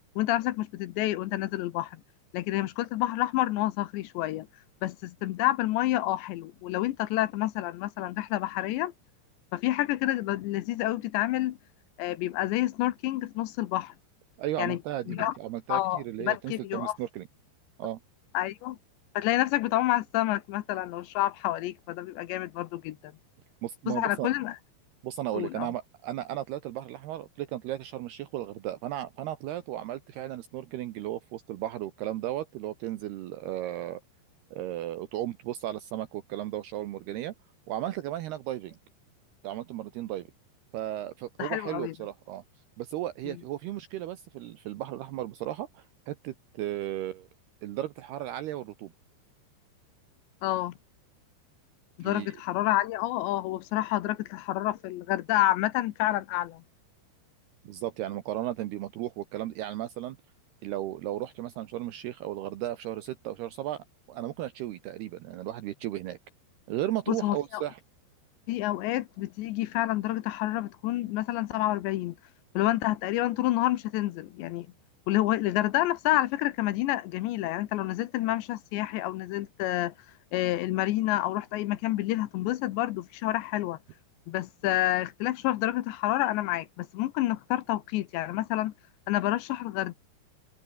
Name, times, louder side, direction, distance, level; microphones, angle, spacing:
voice 1, 0.2-2.0 2.3-4.5 4.8-8.9 9.5-11.6 12.0-13.9 14.6-14.8 15.1-15.3 15.7-17.0 18.3-18.8 19.1-23.1 23.9-24.6 25.3-25.7 41.4-41.9 43.3-43.4 50.4-50.7 52.0-56.6 67.1-67.6 68.5-72.2 72.5-74.7 75.1-79.9 80.3-83.8 84.3-88.7 89.1-89.9, left 15 dB, 80° left, 3.1 m, -28 dB
voice 2, 14.4-17.3 17.8-18.0 23.6-24.3 25.0-34.0 34.5-37.3 37.7-38.8 39.4-40.3 40.7-42.4 42.8-47.3 47.6-48.9 52.0-52.4 57.6-60.2 60.6-66.2 66.7-67.8, right 13 dB, 70° right, 2.7 m, -35 dB
omnidirectional pair, 5.4 m